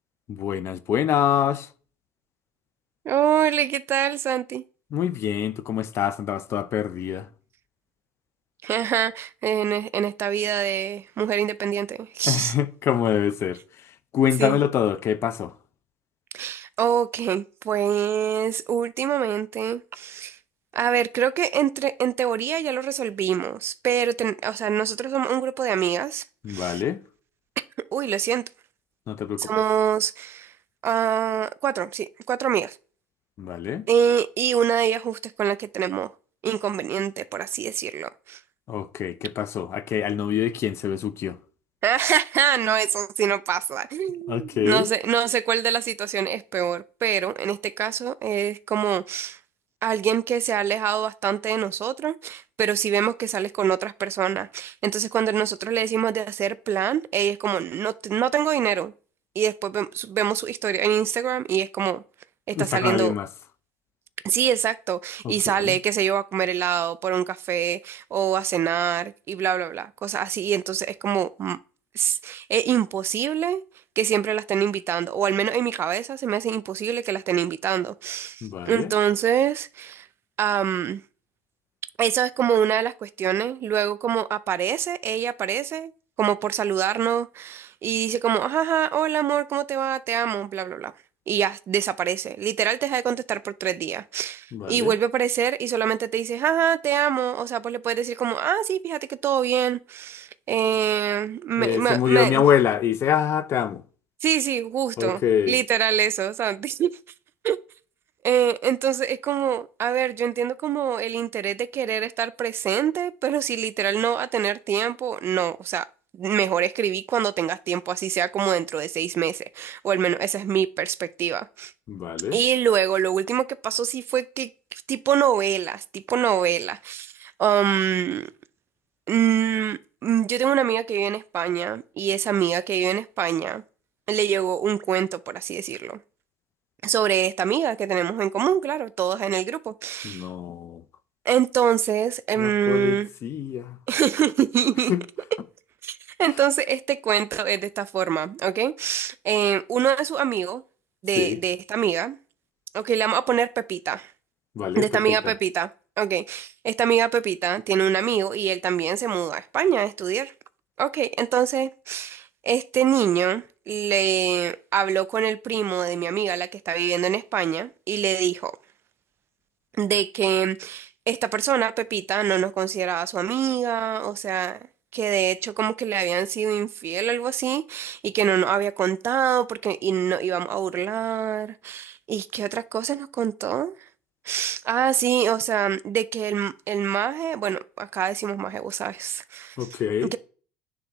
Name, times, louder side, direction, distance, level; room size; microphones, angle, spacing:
voice 1, 0.3-1.7 4.9-7.3 12.2-13.6 14.1-15.5 26.4-27.0 29.1-29.5 33.4-33.9 38.7-41.4 44.3-44.9 62.5-63.3 65.2-65.3 65.6-65.8 78.4-78.9 94.5-95.0 101.6-103.8 105.0-105.6 121.9-122.4 140.0-140.8 142.4-143.8 144.9-145.0 151.2-151.4 154.6-154.9 155.2-155.3 189.6-190.1, left 9 dB, 50° left, 0.6 m, -25 dB
voice 2, 3.1-4.6 8.6-12.5 14.3-14.6 16.4-20.4 20.7-26.8 27.9-28.4 29.4-30.5 30.8-32.8 33.9-36.1 36.4-38.4 41.8-49.4 49.8-58.9 59.4-62.0 62.5-63.1 64.2-71.6 71.9-73.6 74.0-80.1 80.4-81.0 82.0-85.9 86.2-90.9 91.3-102.5 104.2-105.2 105.5-106.9 107.4-107.6 108.2-115.9 116.2-121.7 122.3-128.3 129.1-133.6 134.1-136.0 136.8-140.3 141.3-143.1 143.9-144.9 145.8-150.6 151.0-152.2 152.7-154.1 154.8-155.7 156.0-160.3 160.8-168.5 169.8-174.6 174.9-183.8 184.3-190.2, right 9 dB, 45° right, 0.4 m, -25 dB
9.9 x 3.5 x 3.0 m
supercardioid pair, 85°, 6 cm